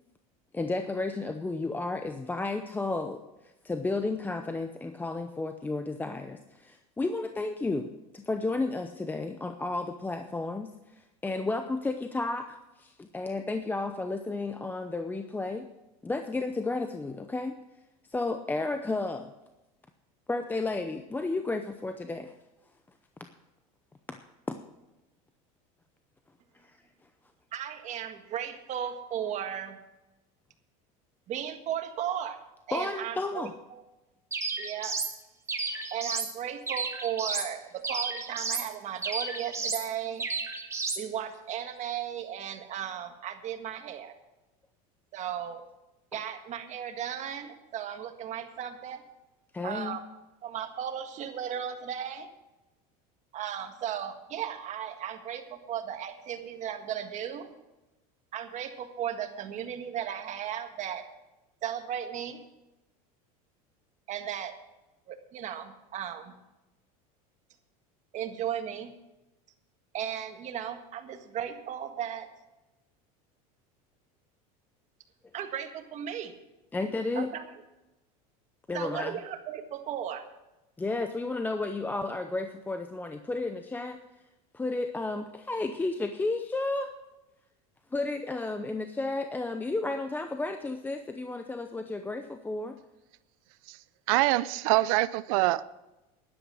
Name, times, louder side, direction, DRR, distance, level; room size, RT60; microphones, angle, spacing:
voice 1, 0.5-15.7 16.0-17.6 18.1-19.3 20.3-22.3 23.2-23.3 24.1-24.2 24.5-24.6 26.5-26.8 32.7-33.5 49.5-50.0 76.7-77.3 78.7-79.2 80.8-84.0 84.5-86.9 87.9-92.8, left 3 dB, 10° left, 7 dB, 0.7 m, -32 dB
voice 2, 27.5-29.8 31.3-33.8 34.6-35.0 35.9-40.3 40.9-44.1 45.1-45.6 46.1-49.0 49.6-50.0 50.4-52.3 53.3-57.5 58.3-61.0 61.6-62.4 64.1-64.5 65.1-66.3 68.1-68.9 69.9-72.3 75.3-76.4 77.1-77.4 78.7-80.2, right 9 dB, 40° right, 6 dB, 1.8 m, -36 dB
sound 1, 34.3-35.1 35.5-36.3 36.7-37.5 37.8-38.7 39.0-39.9 40.2-41.0, right 4 dB, 15° right, 1.9 m, -32 dB
voice 3, 94.1-95.6, right 18 dB, 70° right, 17 dB, 0.6 m, -25 dB
11.5 x 11.5 x 6.4 m, 1.0 s
supercardioid pair, 125°, 18 cm